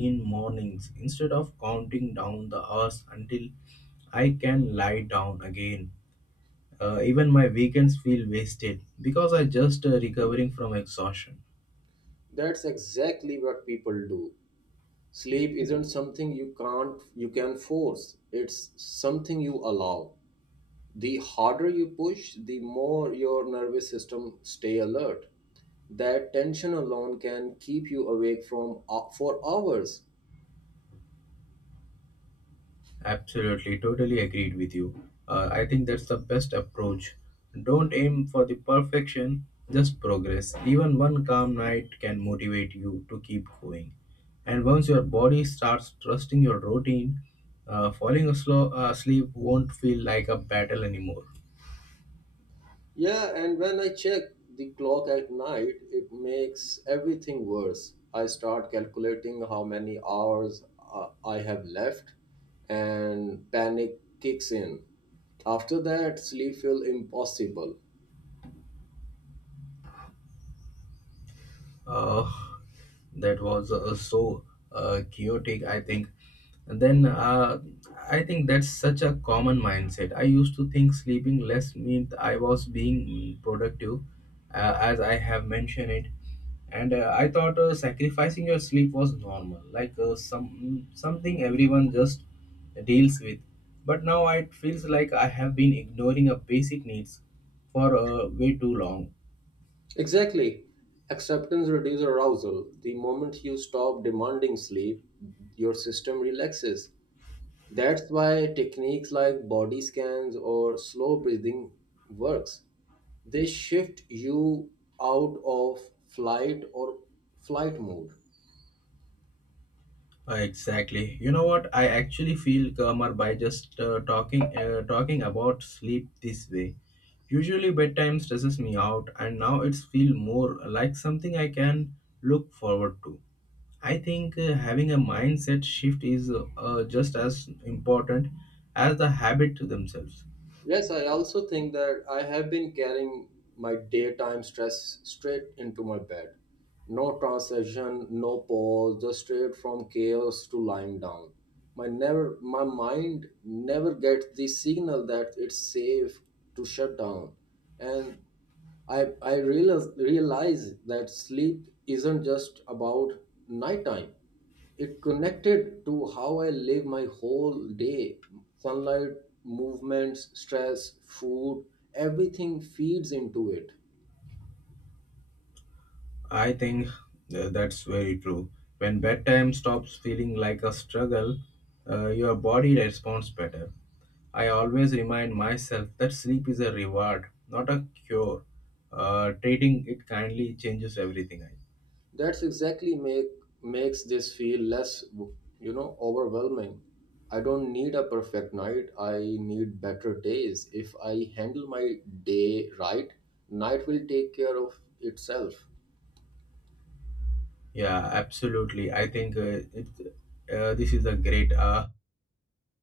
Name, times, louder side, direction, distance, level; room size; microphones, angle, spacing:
voice 1, 0.0-3.8 4.1-5.9 6.8-11.4 33.0-37.1 37.5-39.4 39.7-43.9 44.5-47.1 47.7-51.2 51.6-51.8 69.8-70.1 71.9-72.6 73.1-74.4 74.7-76.1 76.7-84.0 84.5-86.1 86.7-92.2 92.7-93.4 93.8-97.2 97.7-99.1 120.3-126.7 127.3-131.9 132.2-133.2 133.8-138.4 138.7-140.5 176.3-177.0 177.3-178.4 178.8-181.4 181.9-183.7 184.3-187.2 187.5-187.8 188.1-188.4 188.9-191.5 207.7-209.9 210.5-211.8, equal, 35° left, 1.2 m, -26 dB
voice 2, 12.3-14.3 15.1-20.1 20.9-25.3 25.9-30.0 53.0-60.6 60.8-62.0 62.7-64.8 65.5-67.8 100.0-100.6 101.1-106.9 107.7-111.7 112.1-112.6 113.3-114.7 115.0-117.0 117.5-118.1 140.6-143.3 143.6-146.3 146.9-151.3 151.8-156.1 156.6-157.3 157.8-158.2 158.9-163.2 163.5-164.1 164.8-171.7 171.9-173.7 192.1-195.3 195.6-196.8 197.3-203.1 203.5-204.7 205.0-205.6, right 3 dB, 20° right, 0.5 m, -29 dB
3.4 x 2.5 x 2.4 m
head